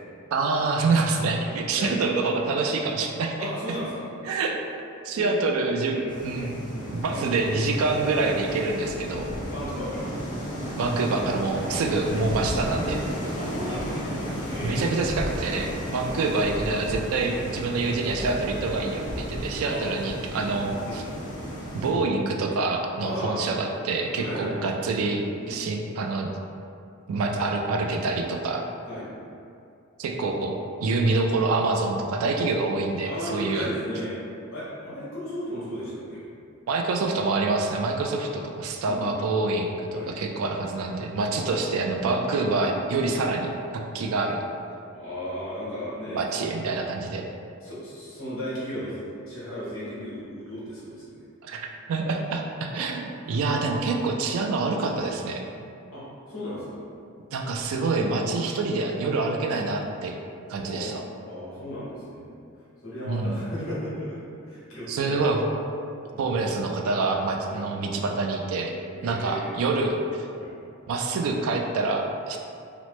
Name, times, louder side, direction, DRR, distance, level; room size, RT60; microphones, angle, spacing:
voice 1, 0.3-3.5 4.3-4.6 5.0-6.6 6.9-9.3 10.8-13.0 14.6-21.0 21.7-25.2 25.5-26.3 27.1-28.7 30.0-33.7 36.7-44.4 46.1-47.3 51.4-55.4 57.3-60.2 60.5-61.0 63.0-63.4 64.9-65.5 66.2-68.7 69.0-70.3 70.9-72.4, right 3 dB, 75° right, 2 dB, 0.3 m, -26 dB
voice 2, 3.4-4.1 5.1-5.3 5.9-6.1 6.3-7.4 9.5-10.1 11.7-11.8 13.4-14.1 14.5-15.0 16.0-16.1 19.7-19.9 20.4-20.5 20.8-21.0 23.0-23.4 24.2-24.6 24.9-25.0 25.4-25.6 28.9-29.1 33.0-34.2 34.5-36.2 38.8-39.3 39.9-40.1 41.4-41.6 43.1-43.2 43.9-44.1 44.9-46.5 47.6-49.0 49.2-51.1 55.9-56.8 59.3-59.6 60.5-61.0 61.3-62.2 62.8-65.3 66.1-66.4 67.4-67.6 68.9-69.5 70.4-70.6, equal, 65° left, -9 dB, 1.2 m, -35 dB
sound 1, 6.1-21.9, equal, 20° left, 0.5 m, -33 dB
2.9 x 2.0 x 3.0 m, 2.5 s
head